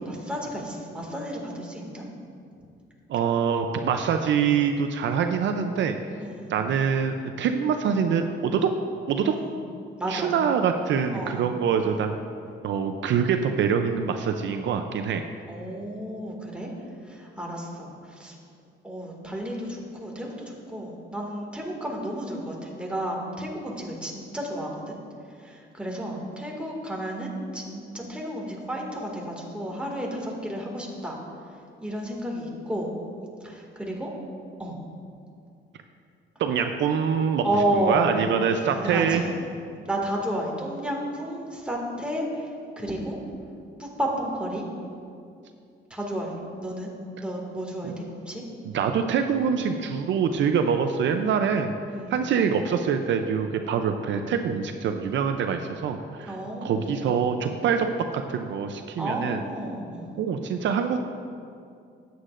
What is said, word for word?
마사지가 있, 마사지를 받을 수 있나? 어, 마사지도 잘 하긴 하는데 네. 나는 태국 마사지는 오도독 오도독 맞아. 추나 같은 그런 어. 거죠. 난 어, 그게 더 매력 있는 마사지인 것 같긴 해. 오, 그래? 알았어. 어, 발리도 좋고, 태국도 좋고, 나는 태국 가면 너무 좋을 것 같아. 내가 태국 음식을 진짜 좋아하거든? 그래서 태국 가면은 진짜 태국 음식 파이터가 돼가지고 하루에 다섯 끼를 하고 싶다. 이런 생각이 있고, 그리고, 어, 똠양꿍 먹고 싶은 거야? 어, 아니면은 당연하지. 사태? 나 다 좋아해. 똠양꿍, 사테, 그리고 뿌빠뽕커리 다 좋아해. 너는? 너 뭐 좋아해, 태국 음식? 나도 태국 음식 주로 즐겨 먹었어. 옛날에 응. 한식 없었을 때 뉴욕에 바로 옆에 태국 음식점 유명한 데가 있어서 어, 거기서 족발덮밥 같은 거 시키면은 어, 오 진짜 한국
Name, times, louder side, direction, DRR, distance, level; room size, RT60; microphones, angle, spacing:
voice 1, 0.0-2.1 2.5-2.6 6.2-6.5 9.2-9.5 10.0-10.3 11.1-11.4 15.5-16.7 17.0-18.4 18.8-25.0 25.4-31.2 31.8-32.9 33.4-34.1 34.6-34.8 37.4-38.1 38.6-39.3 39.8-43.2 43.8-44.7 45.9-46.9 47.2-48.4 51.9-52.1 56.3-57.2 59.0-60.2, right 1 dB, 5° right, -2 dB, 2.1 m, -32 dB
voice 2, 3.1-5.9 6.5-8.7 9.1-9.4 10.1-12.1 12.6-15.2 36.4-37.4 37.7-39.2 47.8-47.9 48.6-51.7 52.1-56.4 56.6-57.9 58.1-59.4 60.2-61.0, right 7 dB, 70° right, 6 dB, 0.6 m, -25 dB
13.0 x 9.4 x 2.5 m, 2.4 s
cardioid pair, 90°, 20 cm